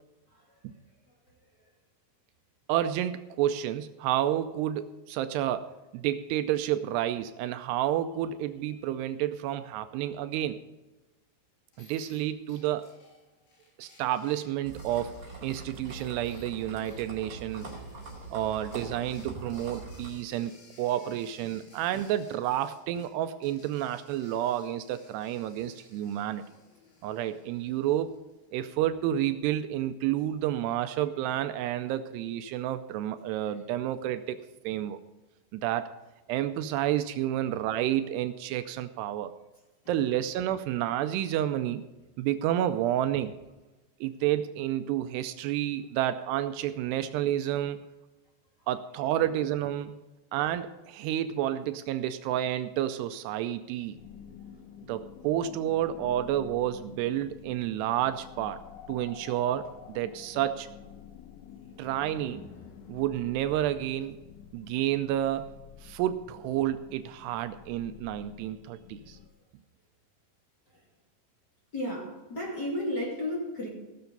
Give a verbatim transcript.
Urgent questions: how could such a dictatorship rise, and how could it be prevented from happening again? This lead to the establishment of institutions like the United Nations, or designed to promote peace and cooperation, and the drafting of international law against the crime against humanity. All right, in Europe, effort to rebuild include the Marshall Plan and the creation of dram- uh, democratic framework that emphasized human right and checks on power. The lesson of Nazi Germany become a warning etched into history that unchecked nationalism, authoritarianism, and hate politics can destroy entire society. The post war order was built in large part to ensure that such tyranny would never again gain the foothold it had in nineteen thirties. Yeah, that even led to the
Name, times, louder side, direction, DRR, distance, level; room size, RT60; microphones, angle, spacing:
voice 1, 2.7-10.6 11.8-12.9 13.8-15.2 15.4-17.7 18.3-20.5 20.8-26.4 27.0-28.2 28.5-34.4 34.6-35.0 35.5-36.0 36.3-39.3 39.9-41.8 42.2-43.3 44.0-47.8 48.7-50.0 50.3-54.0 54.9-58.6 58.9-60.7 61.8-62.4 62.9-64.2 64.5-65.5 65.8-69.2, right 12 dB, 80° right, 10 dB, 2.6 m, -30 dB
sound 1, 11.7-28.7, left 2 dB, 65° left, 5.2 m, -59 dB
sound 2, 14.6-20.1, right 3 dB, 35° right, 4.5 m, -43 dB
sound 3, 54.0-69.3, left 8 dB, 85° left, 1.7 m, -49 dB
voice 2, 71.7-73.7, left 1 dB, 30° left, -4 dB, 2.7 m, -34 dB
17.0 x 6.8 x 5.3 m, 1.1 s
omnidirectional pair, 4.9 m